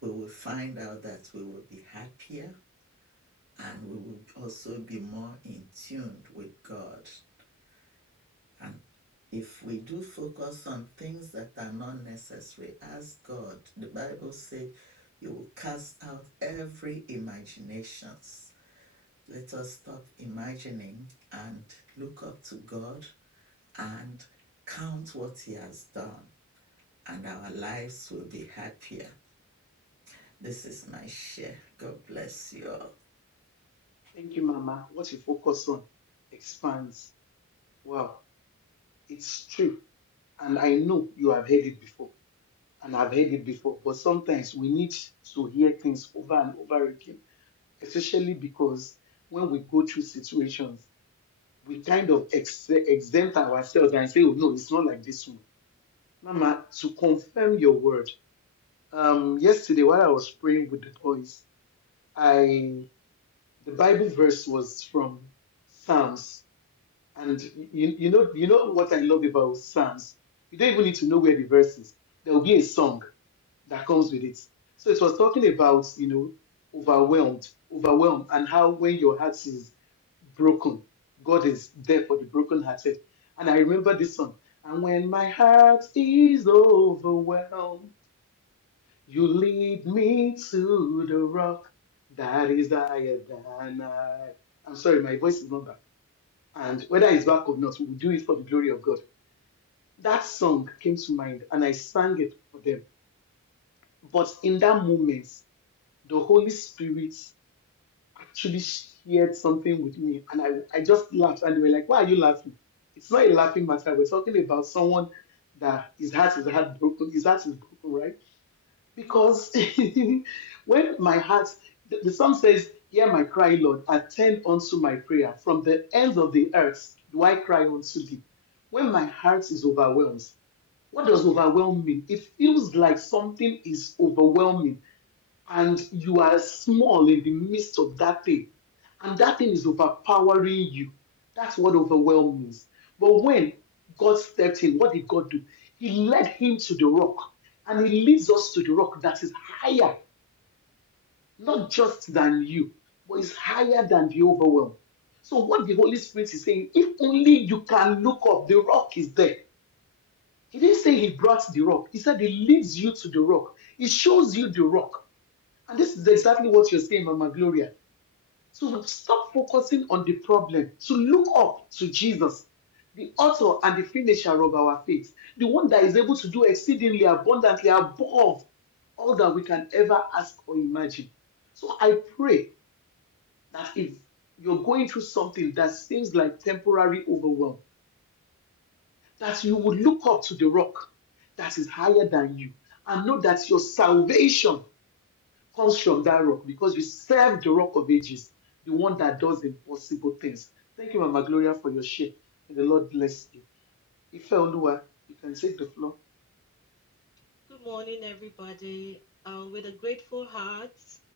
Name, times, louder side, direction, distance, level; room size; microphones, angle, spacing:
voice 1, 0.0-2.6 3.6-7.2 8.6-8.8 9.3-19.0 19.3-23.1 23.7-24.3 24.7-26.3 27.0-29.1 30.1-32.9, right 1 dB, 55° right, 1.6 m, -41 dB
voice 2, 34.2-35.8 36.5-36.9 37.9-38.2 39.2-39.8 40.4-41.7 42.0-42.1 42.8-45.1 45.4-47.2 47.8-48.9 49.3-50.8 51.7-55.4 56.2-58.1 58.9-61.3 62.2-62.8 63.7-65.2 65.9-66.4 67.2-70.1 70.5-71.8 72.3-73.1 73.7-74.3 74.9-76.3 76.7-77.4 77.7-79.7 80.4-80.8 81.3-83.0 83.4-84.3 84.6-87.9 89.1-91.6 92.2-94.3 94.7-95.7 96.6-99.0 100.0-102.3 102.6-102.8 104.1-105.2 106.1-107.3 108.3-112.4 113.1-115.2 115.6-117.6 117.8-118.1 119.0-121.5 121.9-122.7 122.9-126.9 127.1-128.2 128.7-130.3 130.9-134.8 135.5-138.4 139.0-140.9 141.4-142.6 143.0-143.5 144.0-145.4 145.8-147.3 147.7-150.0 151.4-152.7 153.1-154.7 155.3-159.4 160.5-163.5 163.8-165.0 165.7-167.7 168.6-172.4 173.0-178.4 179.0-181.1 181.6-182.5 183.5-184.0 184.4-187.6 189.2-190.9 191.4-192.5 192.9-194.6 195.6-198.2 198.7-200.4 200.8-202.1 202.5-203.2 204.1-204.8 205.2-205.9, left 7 dB, 85° left, 0.3 m, -22 dB
voice 3, 207.5-209.0 209.2-211.0, left 2 dB, 15° left, 0.4 m, -38 dB
3.0 x 2.3 x 3.0 m
head